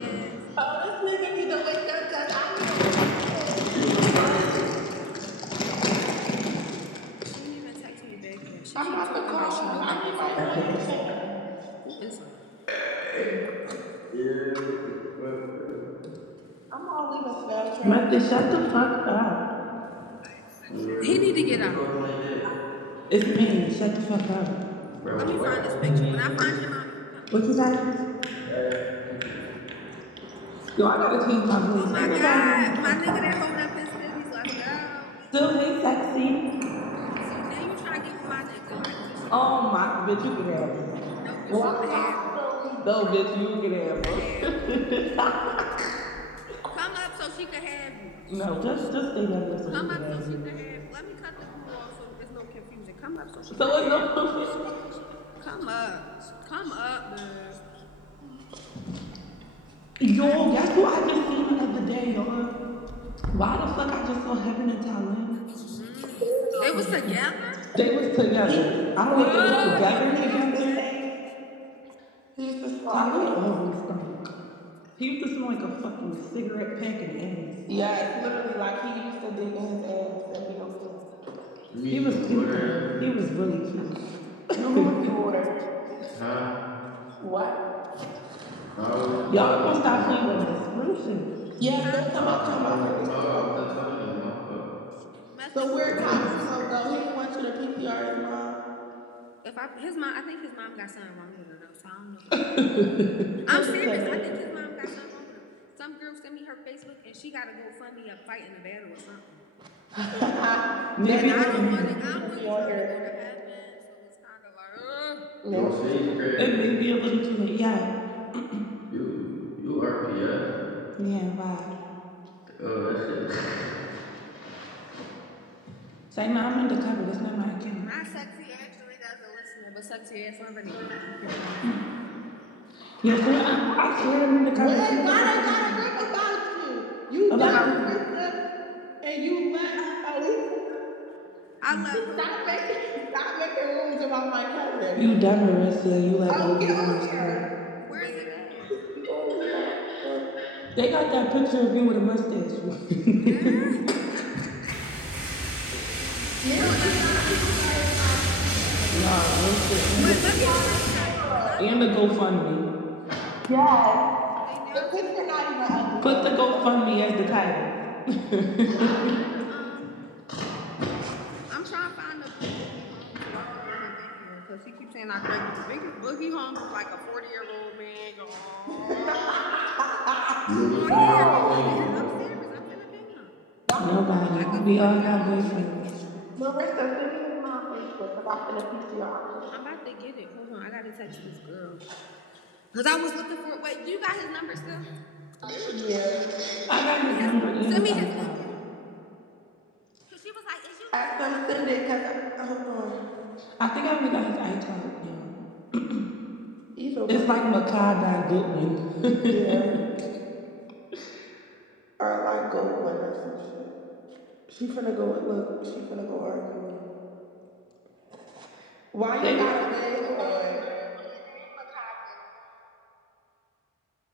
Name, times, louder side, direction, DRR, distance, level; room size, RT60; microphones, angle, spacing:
voice 1, 0.0-0.4 2.8-3.2 7.2-10.8 11.8-12.4 20.2-21.9 25.2-27.4 31.8-35.3 37.3-39.2 41.2-42.4 43.8-44.7 46.8-48.5 48.8-48.9 49.7-54.0 55.4-57.6 60.2-60.7 65.5-66.2 66.6-67.6 69.1-71.0 86.1-86.2 91.8-92.0 95.3-96.8 99.4-102.2 103.5-105.4 105.8-109.4 111.1-115.2 127.8-131.6 137.4-138.1 141.6-142.7 146.2-146.4 147.8-148.7 153.2-154.0 156.4-158.4 160.0-162.2 162.5-162.9 164.5-165.4 168.6-169.9 171.5-179.4 180.7-183.4 184.2-186.2 189.5-192.1 192.3-192.4 192.7-195.0 196.9-197.3 197.7-198.5 200.1-201.4, left 6 dB, 75° left, 10 dB, 0.4 m, -34 dB
voice 2, 0.6-3.6 3.9-4.4 7.9-11.4 13.7-13.8 16.7-18.1 18.4-18.5 19.8-20.7 22.4-22.6 22.9-23.1 24.8-25.3 27.1-27.4 28.2-31.0 32.8-33.6 34.1-34.8 35.4-35.5 35.9-38.4 38.7-39.5 40.1-43.2 46.6-46.8 58.2-58.7 63.0-63.1 64.8-65.0 65.8-66.7 68.5-68.7 69.1-71.0 72.4-73.4 77.7-81.5 83.8-84.2 84.6-85.7 87.2-87.7 87.9-89.2 91.6-93.1 93.3-93.7 95.5-98.6 103.5-104.3 109.6-110.6 111.1-111.8 112.1-112.9 115.4-115.7 134.6-137.6 137.9-138.3 139.0-139.8 140.0-140.6 141.7-141.8 142.2-145.0 146.3-147.4 147.9-148.1 148.7-148.8 149.1-149.7 150.0-150.2 156.4-159.0 160.0-160.1 160.4-161.6 163.5-164.0 164.7-166.2 167.2-167.4 171.0-171.5 178.3-180.4 180.8-181.6 183.7-183.8 184.4-184.7 186.4-189.5 191.8-192.0 195.4-196.8 200.9-203.1 206.8-207.3 209.3-209.7 212.0-213.7 214.5-216.8 218.1-222.1, right 1 dB, 20° right, 0 dB, 0.6 m, -28 dB
voice 3, 2.6-4.2 5.2-6.8 7.2-7.4 17.8-19.4 23.1-24.5 25.8-26.0 27.3-27.8 30.8-32.9 35.3-36.4 39.3-40.9 42.8-46.1 46.5-46.6 48.3-50.4 53.6-54.8 58.7-59.1 60.0-62.5 63.3-65.4 66.7-67.2 67.8-70.8 72.9-74.1 75.0-77.5 81.9-84.0 84.5-85.2 86.0-86.1 89.3-91.3 102.3-103.3 104.8-105.0 111.0-111.9 116.4-117.9 118.3-118.6 121.0-121.7 126.1-127.9 131.6-131.9 132.8-135.8 137.3-137.8 145.0-147.5 150.8-153.5 153.9-154.7 155.7-156.4 158.9-160.4 161.6-162.7 166.0-167.7 168.1-168.9 183.8-185.8 196.7-198.4 203.6-205.3 205.7-206.1 207.1-209.6 210.9-211.3 219.2-219.5, left 1 dB, 20° left, 2 dB, 0.6 m, -25 dB
voice 4, 3.7-4.7 10.4-11.0 12.7-13.4 14.1-15.9 20.7-22.4 25.0-26.5 28.5-28.7 29.2-29.4 49.9-50.1 50.7-50.8 51.3-51.8 76.1-76.2 81.7-82.9 86.1-86.5 88.8-90.5 91.6-91.8 92.1-94.6 95.8-96.2 107.9-108.0 108.9-109.0 115.5-116.6 118.9-119.3 119.6-120.6 122.6-125.1 125.7-126.0 129.3-129.4 130.6-132.5 132.8-133.4 134.0-134.1 139.8-139.9 148.6-148.7 149.4-150.1 150.4-150.8 154.7-154.8 156.1-156.2 160.9-161.0 163.0-163.2 163.7-163.8 168.7-169.0 170.3-170.4 170.8-170.9 172.4-172.8 173.3-173.8 175.1-175.4 177.4-177.5 178.9-179.2 179.5-179.6 180.5-182.2 186.0-186.2 187.7-187.9 191.0-191.2 194.5-194.7, left 1 dB, 55° left, -7 dB, 1.0 m, -30 dB
Clock, 44.0-63.3, right 1 dB, 60° right, 0.7 m, -45 dB
sound 1, 154.7-160.9, right 1 dB, 5° right, 1.0 m, -27 dB
5.8 x 5.3 x 6.8 m, 2.9 s
head